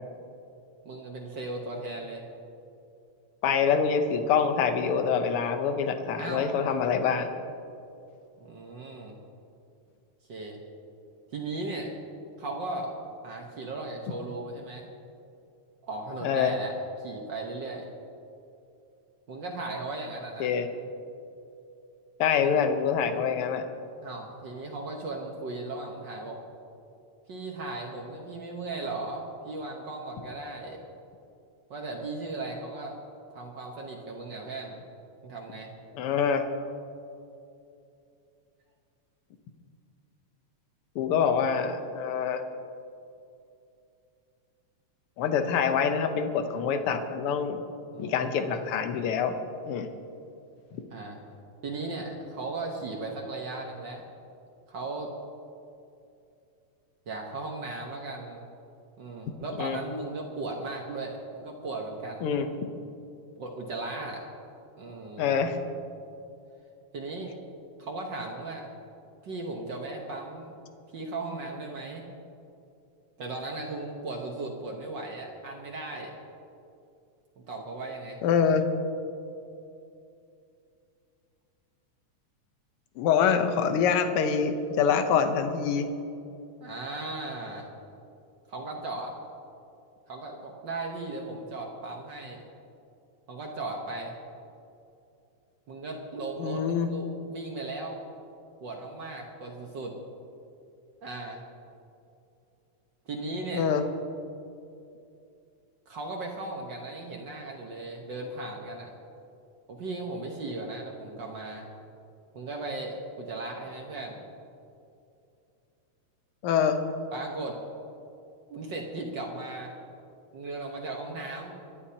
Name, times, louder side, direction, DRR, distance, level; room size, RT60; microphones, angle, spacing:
voice 1, 0.8-2.2 6.2-6.5 8.4-9.1 10.3-10.6 11.3-11.9 12.4-12.9 13.2-14.9 15.9-17.8 19.3-20.5 24.0-26.4 27.3-30.8 31.7-33.0 33.3-34.8 35.2-35.7 47.9-48.6 50.9-51.2 51.6-54.0 54.7-55.1 57.1-58.5 59.0-62.3 63.4-64.2 64.8-65.3 66.9-67.3 67.8-68.7 69.2-70.5 70.9-72.0 73.2-76.1 77.5-78.2 86.6-87.7 88.5-89.1 90.1-92.4 93.3-94.2 95.7-98.0 98.6-99.9 101.0-101.4 103.0-103.7 105.9-108.9 109.7-111.7 112.3-114.2 117.1-117.6 118.5-119.7 120.3-121.6, right 2 dB, 55° right, 1 dB, 1.4 m, -37 dB
voice 2, 3.4-7.3 16.2-16.6 20.4-20.7 22.2-23.6 35.9-36.4 40.9-42.4 45.2-47.6 48.0-49.3 49.6-49.9 59.6-59.8 62.2-62.5 65.2-65.6 78.2-78.6 83.0-85.9 96.4-96.9 103.5-103.8 116.4-116.8, left 7 dB, 65° left, 7 dB, 1.5 m, -25 dB
27.0 x 12.0 x 2.9 m, 2.6 s
omnidirectional pair, 3.3 m